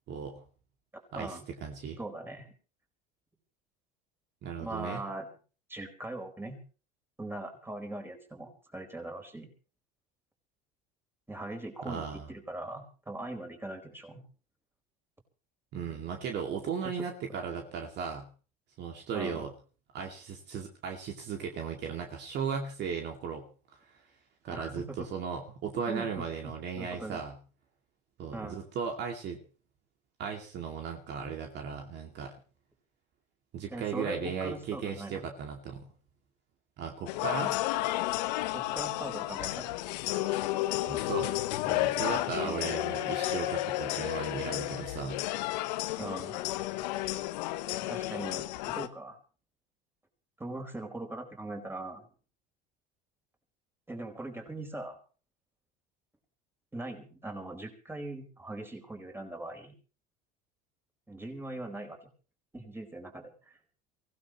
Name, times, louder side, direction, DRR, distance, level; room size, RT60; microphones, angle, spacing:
voice 1, 0.1-0.4 1.1-2.0 4.4-5.0 11.8-12.3 15.7-18.3 18.8-19.5 19.9-23.8 24.4-27.3 28.2-29.4 30.2-32.3 33.5-35.9 36.8-37.6 40.8-45.2 45.5-45.8, right 6 dB, 55° right, 2 dB, 2.4 m, -36 dB
voice 2, 0.9-1.5 2.0-2.5 4.6-5.3 5.7-6.6 7.2-9.5 11.3-14.2 16.8-17.1 19.1-19.5 24.5-25.1 25.9-27.2 28.3-28.6 33.7-35.2 38.5-39.8 42.3-42.7 46.0-46.4 47.8-49.2 50.4-52.1 53.9-55.0 56.7-59.7 61.1-62.1 62.5-63.6, right 2 dB, 10° right, 4 dB, 4.5 m, -41 dB
sound 1, 37.1-48.9, left 16 dB, 80° left, 1.0 m, -32 dB
23.5 x 16.0 x 3.1 m, 0.37 s
supercardioid pair, 85°, 21 cm